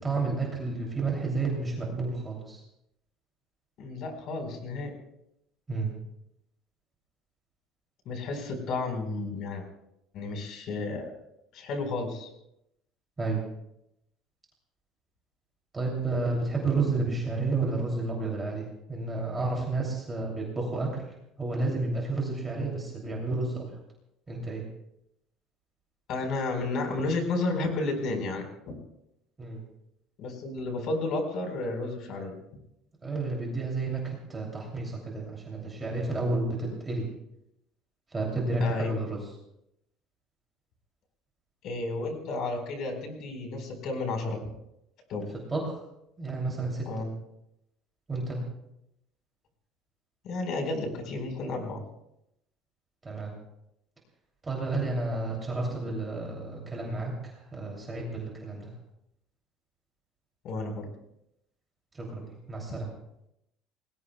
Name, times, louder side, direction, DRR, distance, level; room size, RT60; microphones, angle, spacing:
voice 1, 0.0-2.6 5.7-5.9 13.2-13.4 15.7-20.9 21.4-23.7 24.3-24.6 29.4-29.6 33.0-37.0 38.1-39.2 45.5-45.8 46.2-46.9 48.1-48.4 53.0-53.3 54.4-58.7 62.0-62.9, right 3 dB, 15° right, -2 dB, 2.9 m, -31 dB
voice 2, 3.8-4.9 8.0-9.6 10.1-11.2 11.5-12.3 26.1-28.8 30.2-32.3 38.6-39.0 41.6-44.4 45.1-45.2 46.8-47.1 50.2-51.8 60.4-60.9, left 3 dB, 45° left, 4 dB, 4.5 m, -32 dB
28.5 x 20.0 x 2.3 m, 0.81 s
cardioid pair, 175°, 0 cm